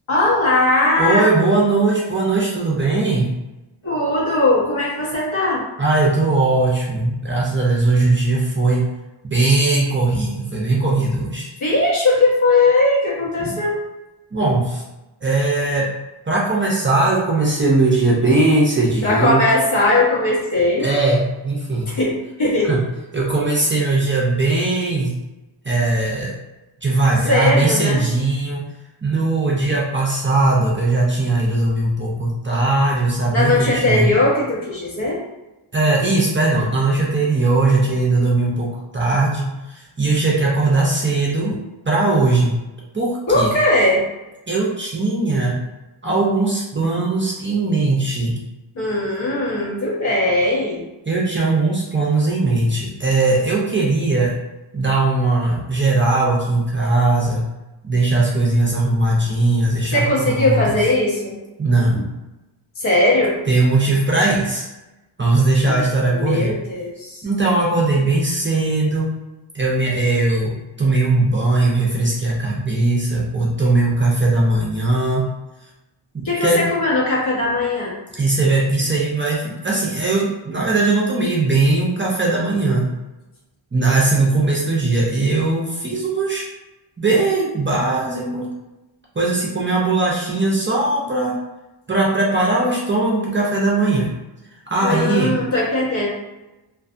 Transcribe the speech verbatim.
Oi, Olá! boa noite, boa noite, tudo bem? Tudo! Como é que você tá? Ah, eu tô ótimo. Graças a Deus, hoje o dia foi bem corrido, foi bem corrido hoje. Vixe, o que foi aí? O que aconteceu? Bom, é, para começar, eu comecei o meu dia bem Pra cedinho. começar, eu comecei. É, enfim, eu comecei meu dia bem é, devagar, bem Cedo, né? cedinho. No dia passado, eu já tinha ido dormir um pouco tarde, eu Na sabia que eu noite tinha. anterior, que tu quis dizer? É, isso, perdão. Na noite anterior eu já tinha ido dormir um pouco tarde e eu tinha que acordar cedo para hoje. Por Por quê? quê? Eu tinha alguns planos em mente. Hum, tudo bem. Eu tinha alguns planos em mente. É, eu queria dar uma geral aqui em casa, deixar as coisinhas arrumadinhas, Você deixar conseguiu prontas. fazer isso? Não, Sério? tem um motivo para isso. Vamos deixar a história Meu correr. Deus. Então eu acordei bem cedo, eu, me- eu tomei um banho, refresquei a cabeça, ou tomei um café da manhã. O que que você Que, comeu no café da manhã? isso, aí- isso aí vai. Assim, eu, na verdade, eu não tomei bem um café da manhã, na- assim, no começo do dia. Eu fiz um lanche bem básico, coisa assim, comer uma bolachinha só para para preparar o estômago para o café da manhã. Aí. Hum, tô entendendo.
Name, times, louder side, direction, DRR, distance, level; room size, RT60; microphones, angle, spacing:
voice 1, 0.1-1.2 3.8-5.7 11.6-13.7 19.0-20.9 21.9-22.8 27.3-28.0 33.3-35.2 43.3-44.0 48.7-50.9 59.9-61.4 62.8-63.4 65.6-65.8 66.1-67.2 76.2-77.9 94.8-96.1, left 2 dB, 75° left, -6 dB, 1.1 m, -19 dB
voice 2, 1.0-3.3 5.8-8.9 9.2-11.5 13.4-13.5 14.3-14.8 15.2-15.9 16.3-19.4 20.8-21.9 22.6-22.8 23.1-25.1 25.6-26.3 26.8-28.6 29.0-34.1 35.7-41.6 41.9-42.6 42.9-43.5 44.5-45.6 46.0-48.4 51.1-54.3 54.7-57.4 57.8-60.8 61.6-62.0 63.5-64.7 65.2-66.5 67.2-69.1 69.5-75.3 76.1-76.6 78.1-82.9 83.7-86.5 87.0-88.5 89.2-91.4 91.9-94.1 94.7-95.3, right 2 dB, 25° right, -4 dB, 0.4 m, -19 dB
2.5 x 2.5 x 2.4 m, 1.0 s
wide cardioid pair, 160°, 49 cm